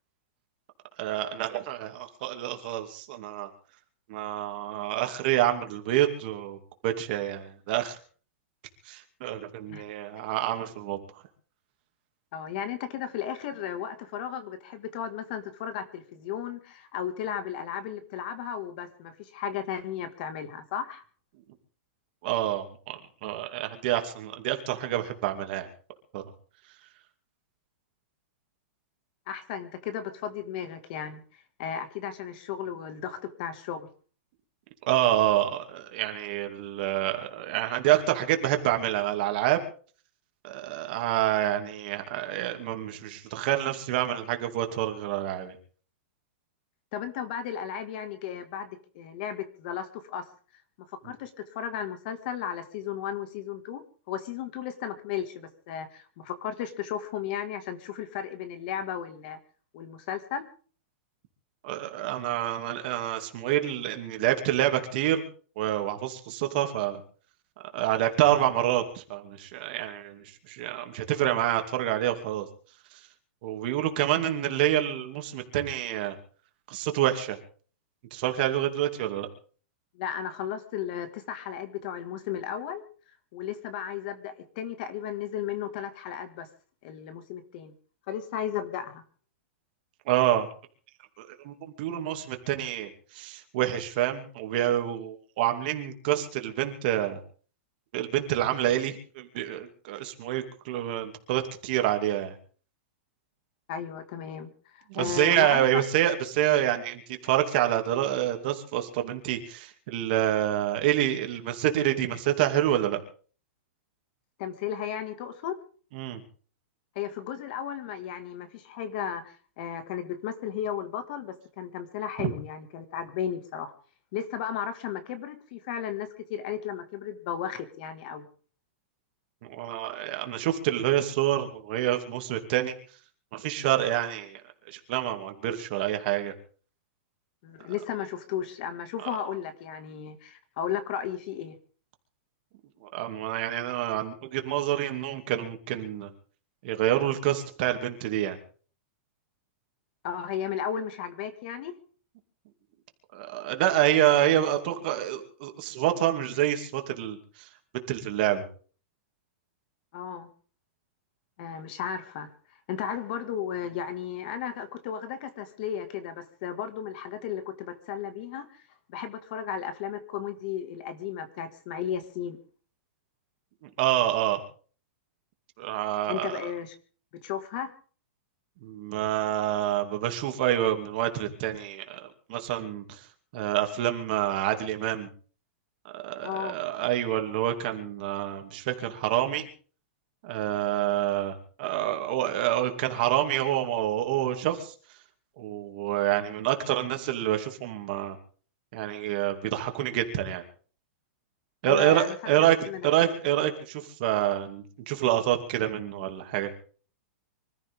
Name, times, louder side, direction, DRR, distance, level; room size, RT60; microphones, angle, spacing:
voice 1, 1.0-3.5 4.1-8.0 8.9-11.0 22.2-25.7 26.1-26.2 34.9-39.6 40.4-45.6 61.6-65.2 65.6-67.0 67.7-72.5 73.4-76.1 76.7-77.4 78.1-79.3 90.1-90.5 91.2-97.2 97.9-102.3 104.9-113.0 115.9-116.2 122.2-122.3 129.6-132.7 133.3-134.4 134.7-136.3 142.8-146.1 146.6-148.4 153.1-157.5 157.9-158.4 173.8-174.4 175.6-176.5 178.6-183.0 183.3-185.1 185.9-189.4 190.2-194.7 195.4-198.2 198.7-200.4 201.6-206.5, right 13 dB, 45° right, 6 dB, 2.5 m, -27 dB
voice 2, 12.3-21.0 29.3-33.9 46.9-50.2 51.0-59.4 59.7-60.5 79.9-82.8 83.3-86.5 86.8-87.7 88.1-89.0 103.7-105.8 114.4-115.5 117.0-123.7 124.1-128.3 137.4-141.6 150.0-151.7 159.9-160.3 161.4-162.3 162.7-168.6 168.9-172.4 176.1-176.8 177.2-177.7 186.2-186.6 201.7-202.2 202.7-202.9, left 9 dB, 45° left, 10 dB, 2.0 m, -34 dB
25.0 x 14.0 x 3.6 m, 0.42 s
supercardioid pair, 165°, 7 cm